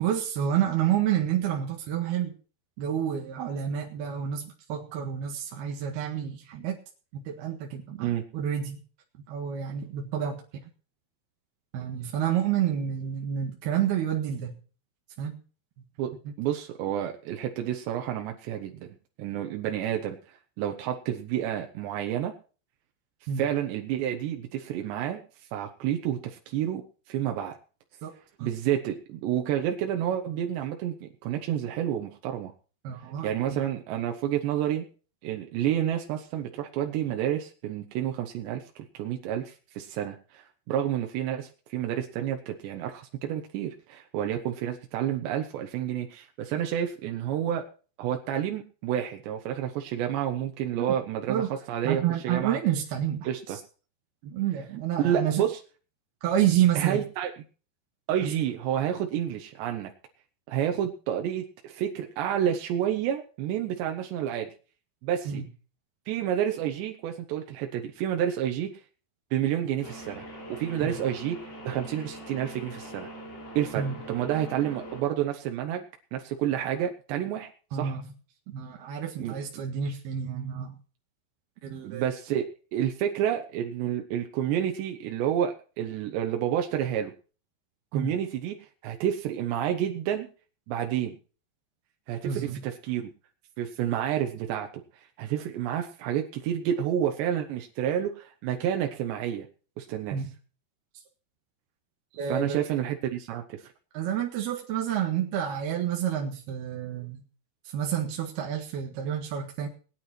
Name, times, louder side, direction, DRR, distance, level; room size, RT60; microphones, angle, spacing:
voice 1, 0.0-2.3 2.8-6.8 7.1-8.8 9.3-10.4 11.7-14.6 15.2-15.4 15.8-15.9 23.3-23.4 28.0-28.1 28.4-28.5 32.9-33.3 50.8-50.9 51.3-51.5 51.9-53.6 54.2-55.4 56.2-57.0 58.2-58.3 65.3-65.5 70.8-71.0 73.8-74.0 77.7-78.1 78.5-80.8 81.6-82.1 87.9-88.1 92.2-92.6 100.1-100.3 102.1-102.6 103.9-107.2 107.7-109.7, right 9 dB, 70° right, 0 dB, 3.5 m, -29 dB
voice 2, 16.0-18.9 19.2-20.2 20.6-22.4 23.4-25.2 25.5-26.8 27.1-27.6 28.4-32.5 33.2-34.9 35.2-47.7 48.0-52.6 53.3-53.6 55.0-55.6 56.8-57.3 58.1-59.9 60.5-64.5 65.0-65.4 66.1-68.7 69.3-71.4 71.7-73.1 73.6-75.9 76.1-77.5 77.8-77.9 79.2-79.6 81.8-82.4 82.7-87.1 87.9-88.6 88.8-90.3 90.7-91.2 92.1-93.1 93.6-94.7 95.2-99.5 99.8-100.2 102.3-103.6, right 10 dB, 90° right, 3 dB, 3.4 m, -29 dB
sound 1, 69.8-75.0, equal, 65° left, 6.9 m, -42 dB
20.0 x 9.6 x 4.4 m, 0.38 s
omnidirectional pair, 4.9 m